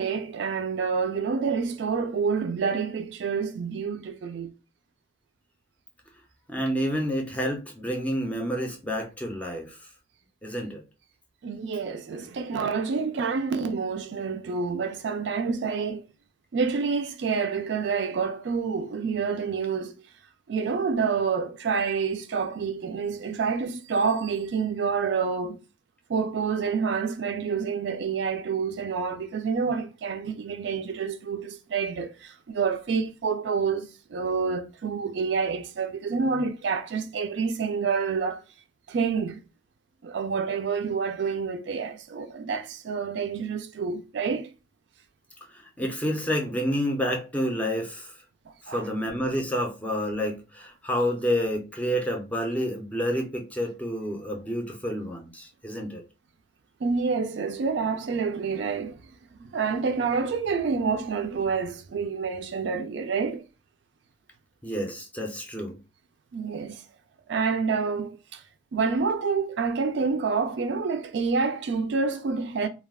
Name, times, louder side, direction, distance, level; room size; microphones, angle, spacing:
voice 1, 0.0-4.5 11.4-16.0 16.5-19.9 20.5-25.6 26.1-38.4 38.9-39.4 40.0-44.5 48.7-48.8 56.8-59.1 59.4-63.4 66.3-66.8 67.3-68.4 68.7-72.7, right 5 dB, 60° right, 0.3 m, -28 dB
voice 2, 6.5-9.8 10.4-10.8 45.5-48.1 48.7-56.0 64.6-65.8, equal, 10° left, 0.5 m, -29 dB
2.3 x 2.2 x 3.4 m
head